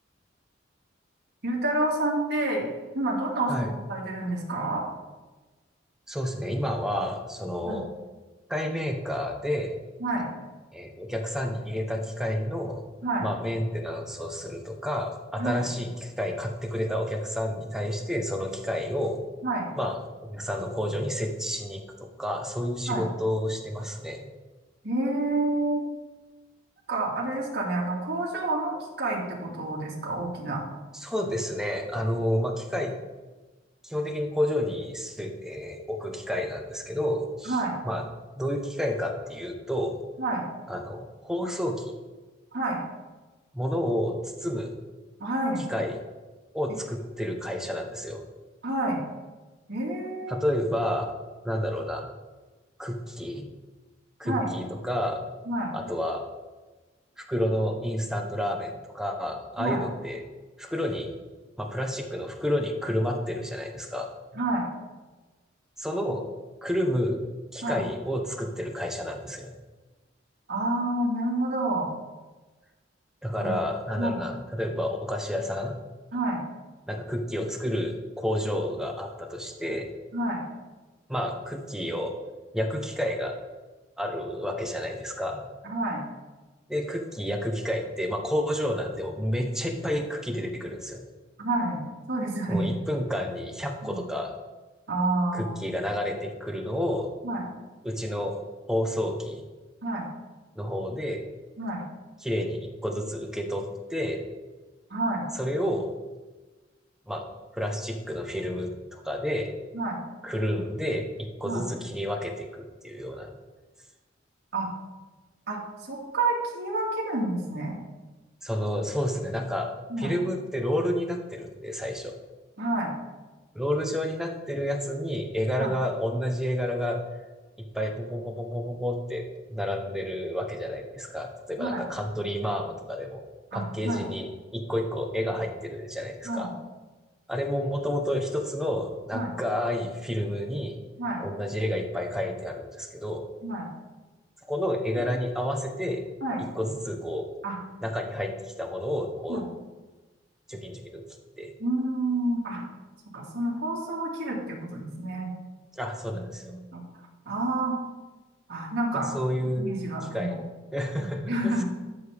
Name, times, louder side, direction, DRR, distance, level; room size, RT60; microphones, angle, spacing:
voice 1, 1.4-2.7 2.9-4.9 7.6-7.8 10.0-10.3 13.0-13.3 15.4-15.6 19.4-19.7 22.9-23.0 24.8-25.8 26.9-30.7 37.4-37.8 40.2-40.4 42.5-42.8 45.2-45.6 48.6-49.0 49.7-50.3 54.2-54.4 55.5-55.7 59.6-59.8 64.3-64.7 67.6-67.8 70.5-71.9 73.4-73.5 74.0-74.2 76.1-76.4 80.1-80.4 85.6-86.0 91.4-92.7 93.9-94.0 94.9-95.6 97.2-97.4 99.8-100.1 101.6-101.8 104.9-105.3 109.7-110.0 111.4-111.6 114.5-114.7 115.5-115.6 115.9-117.8 119.9-120.1 122.6-122.9 125.6-125.7 131.6-131.8 133.5-134.1 136.2-136.5 139.1-139.3 141.0-141.2 143.4-143.7 146.2-146.4 147.4-147.6 149.3-149.4 151.6-152.6 153.1-155.3 156.4-156.8 157.3-157.8 158.5-159.1 159.6-160.4 161.0-161.6, right 2 dB, 60° right, -2 dB, 2.3 m, -29 dB
voice 2, 6.1-7.8 8.5-9.7 10.7-12.8 13.2-19.2 19.8-20.0 20.2-24.2 30.9-32.9 33.8-37.6 37.8-38.0 38.4-40.0 40.7-41.9 43.5-44.7 45.7-45.9 46.5-48.2 50.3-51.1 51.4-52.1 52.8-53.4 54.2-55.3 55.7-56.3 57.2-60.2 60.6-61.1 61.6-64.1 65.8-66.2 66.6-67.2 67.5-69.5 73.2-75.8 76.9-79.9 81.1-82.2 82.5-83.4 84.0-85.4 86.7-91.0 92.5-94.3 95.3-97.1 97.8-98.4 98.7-99.4 100.6-101.3 102.2-104.2 105.3-105.9 107.1-107.2 107.5-109.5 110.2-113.3 118.4-122.2 123.5-127.0 127.6-133.2 133.5-136.5 137.3-140.8 141.2-143.2 144.5-146.0 146.5-147.3 147.8-149.4 150.5-151.0 151.4-151.5 155.8-156.5 158.9-159.7 160.1-160.4 160.7-161.5, equal, 5° right, 2 dB, 0.9 m, -30 dB
13.0 x 6.9 x 3.5 m, 1.2 s
head